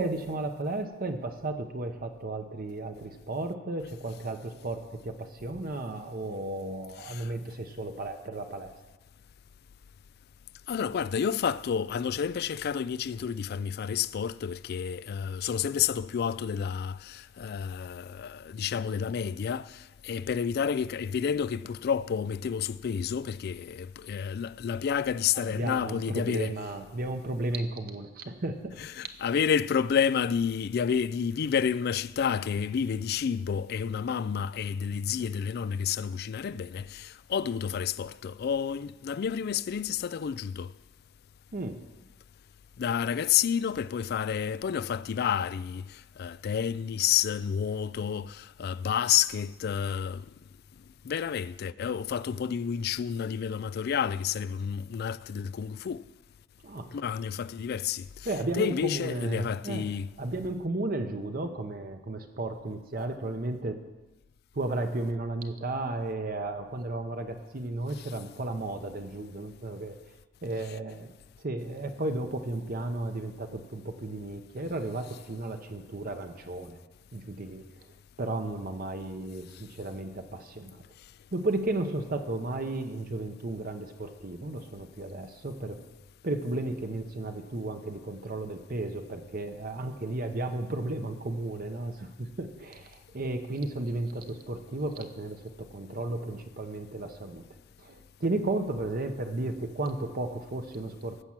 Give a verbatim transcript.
Diciamo alla palestra, in passato tu hai fatto altri, altri sport, c'è qualche altro sport che ti appassiona o al momento sei solo pale- per la palestra? Allora, guarda, io ho fatto, hanno sempre cercato i miei genitori di farmi fare sport perché eh, sono sempre stato più alto della, eh, diciamo, della media e per evitare che, e vedendo che purtroppo mettevo su peso, perché eh, la, la piaga di stare a Abbiamo un Napoli e di avere problema, abbiamo un problema in comune. avere il problema di, di ave- di vivere in una città che vive di cibo e una mamma e delle zie e delle nonne che sanno cucinare bene, ho dovuto fare sport. Ho- la mia prima esperienza è stata col judo Mm. da ragazzino per poi fare, poi ne ho fatti vari, eh, tennis, nuoto, eh, basket, eh, veramente. E ho fatto un po' di Wing Chun a livello amatoriale, che sarebbe un- un'arte del Kung Fu, Ah. ma ne ho fatti diversi. Beh, Te abbiamo in invece ne hai comune, eh, fatti... abbiamo in comune il judo come, come sport iniziale, probabilmente tu avrai più o meno la mia età e eh, quando eravamo ragazzini noi c'era un po' la moda del judo, non so che- eh, sì, e poi dopo pian piano è diventato tutto un po' più di nicchia, ero arrivato fino alla cintura arancione, giù di lì, però non mi ha mai sinceramente appassionato. Dopodiché non sono stato mai in gioventù un grande sportivo, lo sono più adesso per, per i problemi che menzionavi tu anche di controllo del peso, perché eh, anche lì abbiamo un problema in comune, no? E quindi sono diventato sportivo per tenere sotto controllo principalmente la salute. Tieni conto, per esempio, per dirti quanto poco fossi uno sport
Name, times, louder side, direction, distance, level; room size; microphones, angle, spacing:
voice 1, 0.0-8.7 25.5-28.8 41.5-41.8 56.6-56.9 58.2-59.9 60.2-63.8 64.5-70.0 70.4-71.1 71.4-76.8 77.1-77.6 78.2-80.8 81.3-85.8 86.2-97.4 97.8-101.2, right 2 dB, 45° right, 0.9 m, -34 dB
voice 2, 7.0-7.3 10.7-26.5 28.8-40.7 42.8-50.3 51.0-56.0 56.9-58.3 58.5-60.1 68.0-68.1, left 7 dB, 50° left, 0.3 m, -30 dB
14.5 x 5.9 x 7.4 m
head